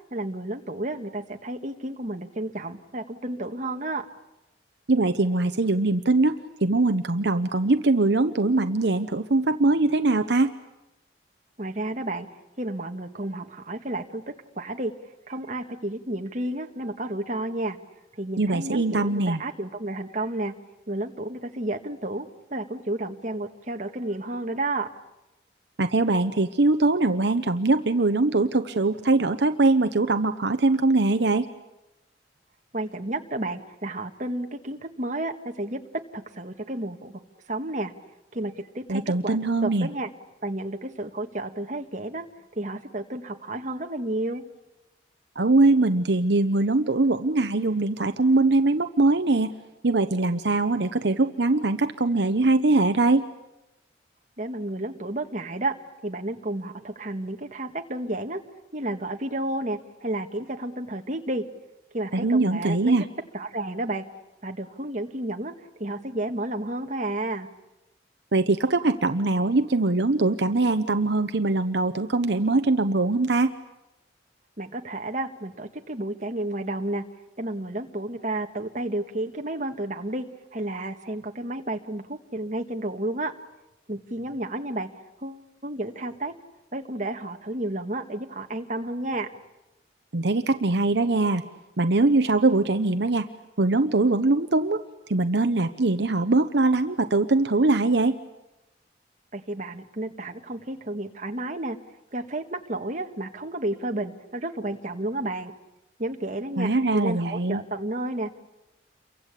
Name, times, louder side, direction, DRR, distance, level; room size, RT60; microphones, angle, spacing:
voice 1, 0.1-4.0 11.6-14.9 15.3-17.8 18.1-20.5 20.9-24.9 32.7-35.8 36.1-37.2 37.5-37.9 38.3-40.1 40.4-42.2 42.6-44.4 54.4-55.7 56.0-58.4 58.7-61.4 61.9-63.0 63.3-64.0 64.4-65.5 65.8-67.5 74.6-77.0 77.4-80.2 80.5-83.3 83.9-84.9 85.2-86.3 86.7-89.3 99.3-101.8 102.1-105.5 106.0-108.5, right 1 dB, 40° right, 5 dB, 1.7 m, -31 dB
voice 2, 4.9-10.5 18.4-19.4 25.8-31.5 38.9-39.9 45.4-49.5 49.8-53.2 62.1-63.1 68.3-73.5 90.1-91.4 91.8-93.3 93.6-94.8 95.1-98.2 106.6-107.6, right 2 dB, 65° right, 8 dB, 0.9 m, -22 dB
29.0 x 24.0 x 8.4 m, 0.97 s
head